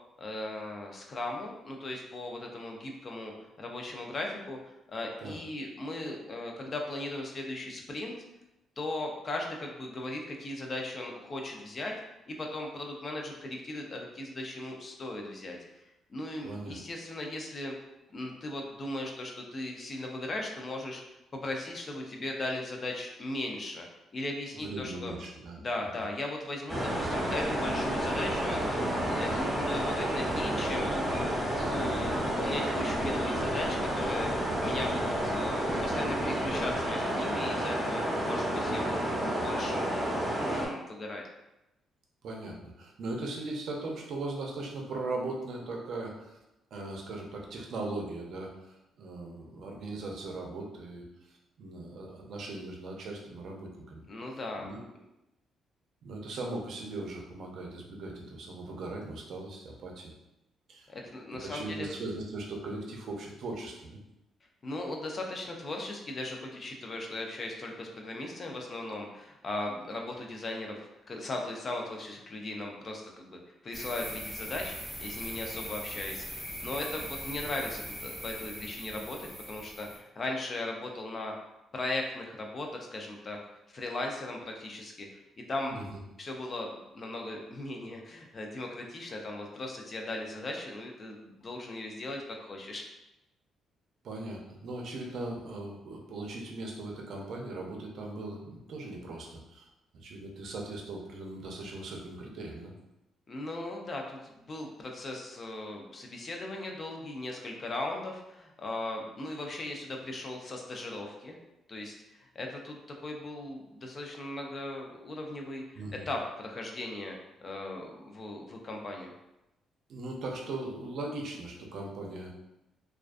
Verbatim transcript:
э, скраму, ну, то есть по вот этому гибкому рабочему графику. Э, Так. и мы, э, когда планируем следующий спринт, то каждый как бы говорит, какие задачи он хочет взять, и потом продукт-менеджер корректирует, а какие задачи ему стоит взять. Ну и, Понятно. естественно, если м, ты вот думаешь, то, что ты сильно выиграешь, ты можешь попросить, чтобы тебе дали задач меньше. Или объяснить то, Времени что меньше, да. да, да, я вот возьму, допустим, эту большую задачу, э, буду работать над ней, чем э, выполнять кучу мелких задач, которые меня будут э, постоянно переключаться между ними, и из-за этого, может быть, я буду больше м, выгорать. Понятно. Но это свидетельствует о том, что у вас достаточно проработанная такая, э, скажем так, технология, да, э, организация работы, э, отношения между начальством и работниками. Ну да. Ну, но это само по себе уже помогает избегать этого самого выгорания, усталости, апатии. Это на Это, самом очевидно, деле. связано с тем, что коллектив общий творческий. Ну, вот достаточно творческий, даже хоть учитывая, что я общаюсь только с программистами в основном, а работу дизайнеров, к- сам, то есть самых творческих людей нам просто как бы присылают в виде задач, я с ними не особо общаюсь. Но это вот мне нравится тут по этой причине работать, потому что раньше я работал на проектных работах, скажем так, фрилансером практически, и там Мгм. все было намного менее э, демократично, там вот просто тебе дали задачу, ну и ты должен ее сделать как хочешь. Понятно. Ну, очевидно, э, получить место в этой компании, работать там было тоже непросто. Очевидно, ты соответствовал определенным достаточно высоким критериям, да? Ну да, тут был процесс э, собеседования долгий, несколько раундов. А, ну и вообще я сюда пришел со стажировки. То есть это тут такой был достаточно многоуровневый Мгм. этап прохождения э, в, в компанию. Ну, так что логично, что компания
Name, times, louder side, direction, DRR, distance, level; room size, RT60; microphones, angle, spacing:
voice 1, 0.2-8.2 8.8-11.9 12.3-15.6 16.1-17.7 18.1-21.0 21.3-23.9 24.1-25.1 25.6-31.3 31.7-34.3 34.6-39.9 40.2-41.2 54.1-54.7 60.9-62.0 64.6-70.8 71.1-81.3 81.7-83.4 83.7-85.1 85.4-85.8 86.2-92.8 103.3-111.4 111.7-111.9 112.3-119.1, left 2 dB, 40° left, 1 dB, 0.4 m, -38 dB
voice 2, 16.4-16.8 24.5-25.6 38.7-39.0 42.2-46.4 46.7-54.1 54.6-54.8 56.0-60.1 60.7-60.9 61.4-64.0 85.7-86.0 94.0-99.7 99.9-102.7 115.8-116.1 119.9-122.3, right 2 dB, 65° right, 0 dB, 0.5 m, -39 dB
sound 1, 26.7-40.7, right 1 dB, 10° right, 0.8 m, -30 dB
sound 2, 73.7-80.0, equal, 15° left, 0.9 m, -41 dB
2.3 x 2.2 x 2.4 m, 0.92 s
cardioid pair, 90°, 0 cm